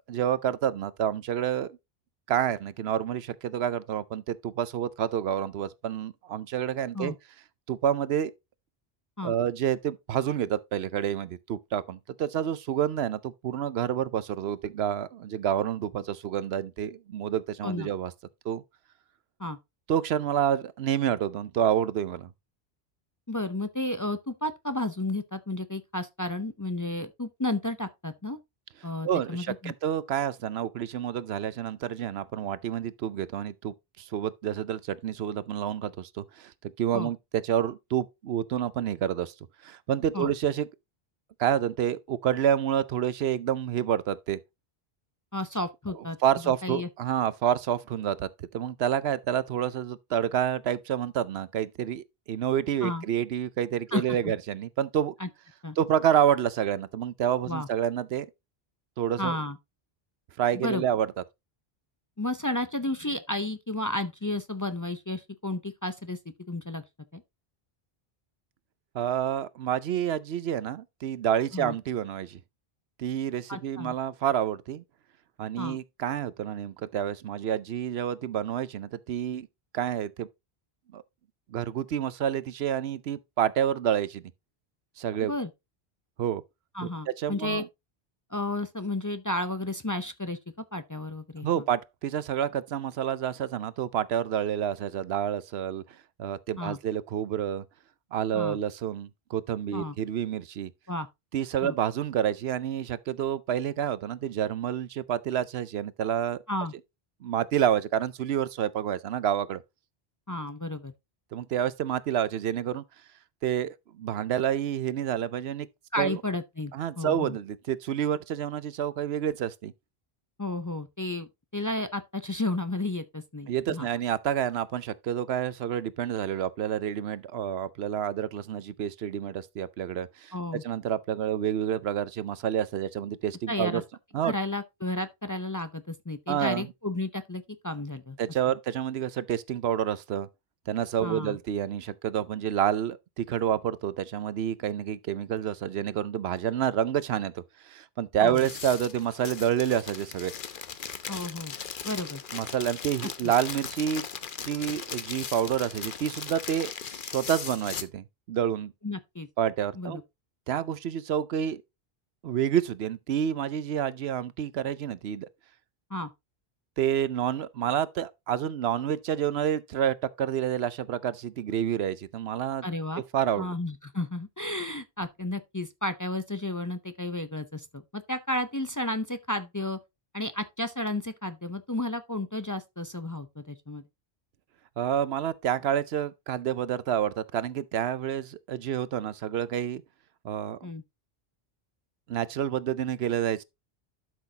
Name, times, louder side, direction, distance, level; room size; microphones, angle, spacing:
voice 1, 0.1-1.7 2.3-7.1 7.7-8.3 9.2-18.1 18.4-18.6 19.9-22.3 29.0-36.5 36.8-39.3 39.6-40.7 41.4-44.4 46.2-55.1 55.8-58.3 59.0-59.4 60.4-61.1 68.9-72.4 73.0-74.8 75.4-79.5 79.7-80.3 80.9-81.0 81.5-84.3 85.0-85.3 86.2-86.4 86.8-87.7 91.4-95.8 96.2-97.6 98.1-100.7 101.3-106.4 107.2-109.6 111.3-112.8 113.4-115.7 116.0-116.2 116.7-119.7 123.5-133.8 134.1-134.4 136.3-136.7 138.2-140.3 140.7-150.3 152.3-154.0 154.4-158.7 159.4-160.0 160.5-161.6 162.2-165.3 166.8-172.6 173.1-173.5 184.8-189.8 190.2-190.6 192.1-193.4, right 10 dB, 85° right, 0.9 m, -28 dB
voice 2, 23.3-28.4 28.8-29.7 36.9-37.1 40.1-40.3 45.3-46.2 46.4-46.9 52.8-53.0 53.9-54.0 55.2-55.3 55.6-55.8 57.5-57.7 59.2-59.6 60.6-60.8 62.2-66.2 66.5-66.8 67.1-67.2 71.5-71.7 73.5-73.9 75.6-75.8 85.3-85.5 86.7-87.6 88.3-90.4 90.7-91.6 96.6-96.8 98.3-98.6 99.7-99.9 100.9-101.1 101.6-101.7 106.5-106.7 110.3-110.9 115.9-117.4 120.4-123.9 130.3-130.6 133.5-133.8 134.2-138.2 141.0-141.4 148.2-148.4 151.1-151.5 151.8-152.2 158.8-159.3 159.8-160.0 165.9-166.1 172.6-173.0 173.4-179.8 180.1-183.8 190.6-190.8, left 1 dB, 25° left, 0.5 m, -32 dB
sound 1, 148.3-157.8, left 7 dB, 60° left, 1.0 m, -38 dB
12.0 x 6.4 x 2.8 m
omnidirectional pair, 1.0 m